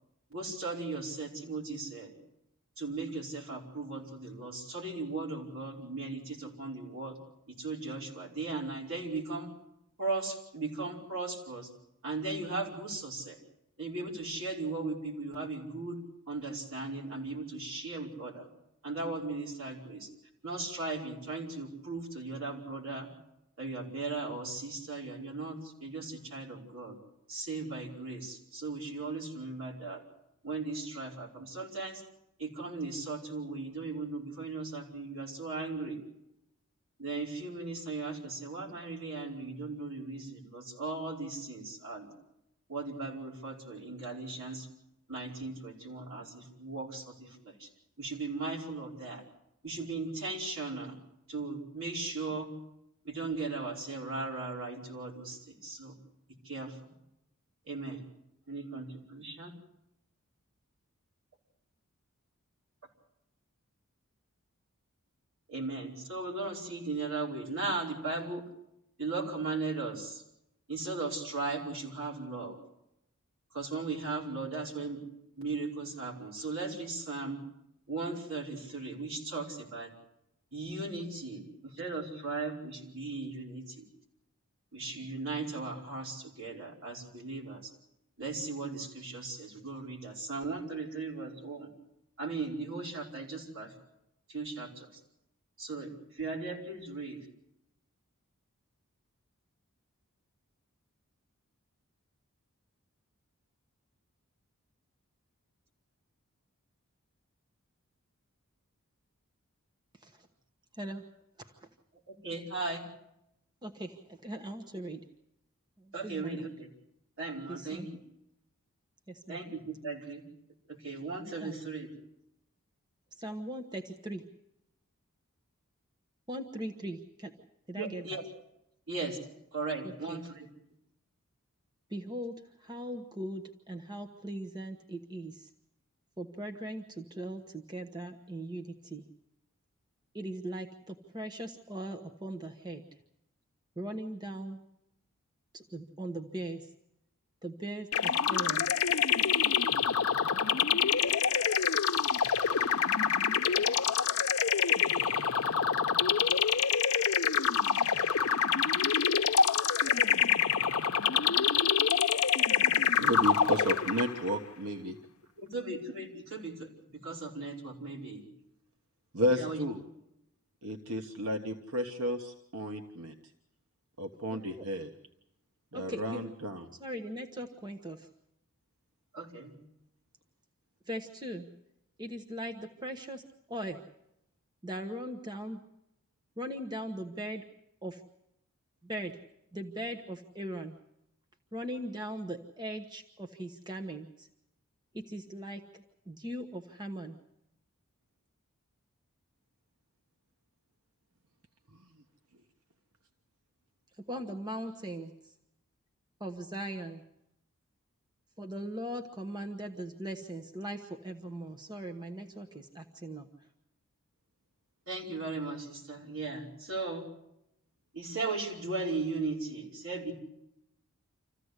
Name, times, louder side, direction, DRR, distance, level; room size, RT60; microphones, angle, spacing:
voice 1, 0.3-2.1 2.8-7.2 7.5-9.5 10.0-11.7 12.0-13.4 13.8-16.0 16.3-18.5 18.8-20.1 20.4-23.1 23.6-26.9 27.3-30.0 30.4-32.0 32.4-36.0 37.0-42.1 42.7-44.7 45.1-47.7 48.0-49.2 49.6-51.0 51.3-52.5 53.0-56.0 56.4-56.8 57.7-58.0 58.5-59.5 65.5-68.4 69.0-70.2 70.7-72.6 73.5-75.0 75.4-77.4 77.9-79.9 80.5-83.9 84.7-87.7 88.2-91.7 92.2-93.7 94.3-94.9 95.6-97.2 112.1-112.8 115.9-116.7 117.2-117.9 119.3-120.2 120.7-121.9 127.8-128.2 128.9-129.2 129.5-130.5 165.4-168.2 169.2-169.6 179.1-179.5 214.9-217.0 217.9-220.1, right 3 dB, 60° right, -2 dB, 5.0 m, -37 dB
voice 2, 110.7-111.0 111.4-111.7 113.6-115.0 115.8-116.5 117.5-117.9 119.1-119.4 121.4-121.6 123.2-124.2 126.3-127.3 127.7-128.2 129.8-130.2 131.9-135.5 136.2-139.1 140.1-142.8 143.8-144.6 145.5-146.7 147.4-148.7 174.3-174.6 175.7-176.2 176.8-178.1 180.9-181.5 182.0-183.2 183.5-183.8 184.6-185.6 186.4-187.4 187.8-188.0 188.8-189.2 189.5-190.7 191.5-194.3 194.9-197.2 204.1-205.3 206.2-207.0 208.4-213.3, right 1 dB, 20° right, 5 dB, 1.1 m, -40 dB
sound 1, 147.9-164.3, left 7 dB, 75° left, 0.8 m, -26 dB
voice 3, 163.0-165.0 169.1-169.8 170.6-173.1 174.0-174.9 175.7-176.7 201.7-201.8, equal, 85° right, 4 dB, 1.3 m, -32 dB
26.5 x 15.0 x 8.1 m, 0.84 s
head